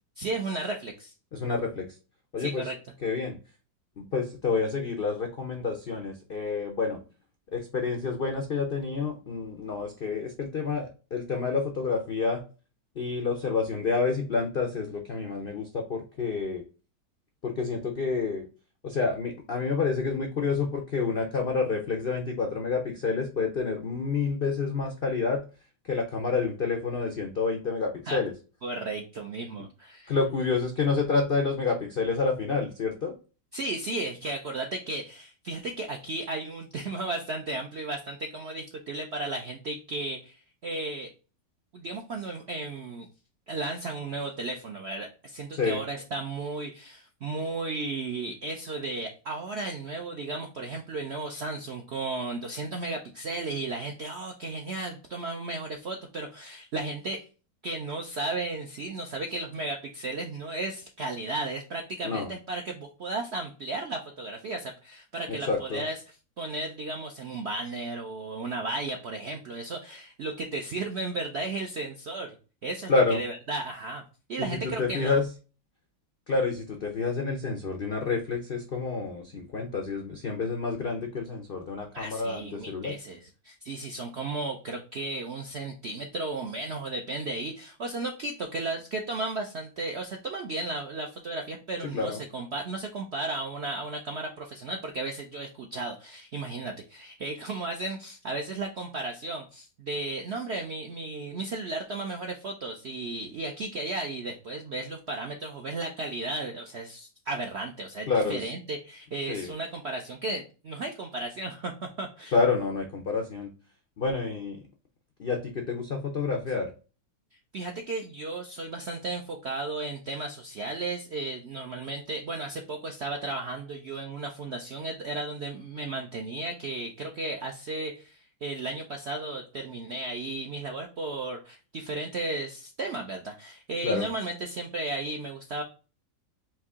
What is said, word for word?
Sí, es una reflex. Es una reflex. Oye, Sí, pues correcto. qué bien. Pues te voy a seguir las recomendaciones. Eh, bueno, experiencias buenas que haya tenido. mm, No, es que, es que el tema, el tema de la fotografía y la observación de aves y plantas es lo que a mí más me gusta porque, porque siento que, o sea, mi- a mí me parece que es muy curioso porque una cámara reflex de veinticuatro megapíxeles puede tener mil veces más calidad que la cámara de un teléfono de ciento veinte Ah, megapíxeles. correcto mismo. Lo curioso es que no se trata de los megapíxeles a la final, ¿cierto? Sí, sí, es que acordate que, fíjate que aquí hay un tema bastante amplio y bastante como discutible para la gente que, eh, digamos, cuando em, lanzan un nuevo teléfono, ¿verdad? Siento que ahora Sí, está muy, muy eso de, ahora el nuevo, digamos, por ejemplo, el nuevo Samsung con doscientos megapíxeles y la gente, oh, qué genial, toma mejores fotos, pero la gente que no sabe en sí, no sabe que los megapíxeles no es calidad, es prácticamente es no, para que vos puedas ampliar la fotografía, o sea, para que la exacto. puedas poner, digamos, en un banner o una valla, por ejemplo. Eso, lo que te sirve en verdad es el sensor. Eso es lo que de Claro. verdad, ajá. Y Y la si gente tú creo te que no. fijas, claro, y si tú te fijas en el sensor de una reflex es como cincuenta, cien cien veces más grande que el sensor de una cámara Así, de mil celular. veces. Sí, sí, son como, creo que un centímetro o menos, o depende ahí. O sea, no quito que las que toman bastante, o sea, toman bien la, la fotografía, pero Sí, no se claro. compara, no se compara a una, a una cámara profesional, porque a veces yo he escuchado, imagínate, eh, cómo hacen a veces la comparación de, no, hombre, mi, mi, mi celular toma mejores fotos y, y aquí que allá, y después ves los parámetros o ves la calidad, o sea, es aberrante, o sea, es Claro, es, diferente. Es sí. una comparación que no hay comparación. Claro, no, no hay comparación. Bueno, y, ¿y a ti qué te gusta fotografiar? Fíjate que yo soy bastante enfocado en temas sociales. Eh, normalmente, bueno, hace poco estaba trabajando yo en una fundación, et- era donde me mantenía, que creo que hace el año pasado terminé ahí mis labores por diferentes temas, ¿verdad? Eh, y Claro, normalmente siempre ahí me gustaba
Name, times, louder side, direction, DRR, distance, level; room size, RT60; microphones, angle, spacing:
voice 1, 0.2-1.1 2.4-2.8 28.1-28.2 28.6-30.1 33.5-41.1 41.7-43.1 43.5-57.3 57.6-66.0 66.4-72.4 72.6-74.0 74.3-75.2 81.9-83.2 83.4-112.3 117.5-135.6, right 2 dB, 75° right, 2 dB, 0.6 m, -34 dB
voice 2, 1.3-1.9 2.3-2.6 3.0-3.4 4.0-7.0 7.5-12.4 13.0-16.6 17.4-18.5 18.8-25.4 25.9-28.3 30.1-33.1 45.5-45.8 62.0-62.3 65.3-65.8 72.9-73.2 74.4-75.3 76.3-83.0 91.9-92.2 108.1-108.5 109.3-109.5 112.3-113.5 114.0-114.6 115.2-116.7 133.8-134.1, left 4 dB, 80° left, 4 dB, 0.5 m, -28 dB
4.6 x 2.7 x 3.5 m, 0.34 s
omnidirectional pair, 1.9 m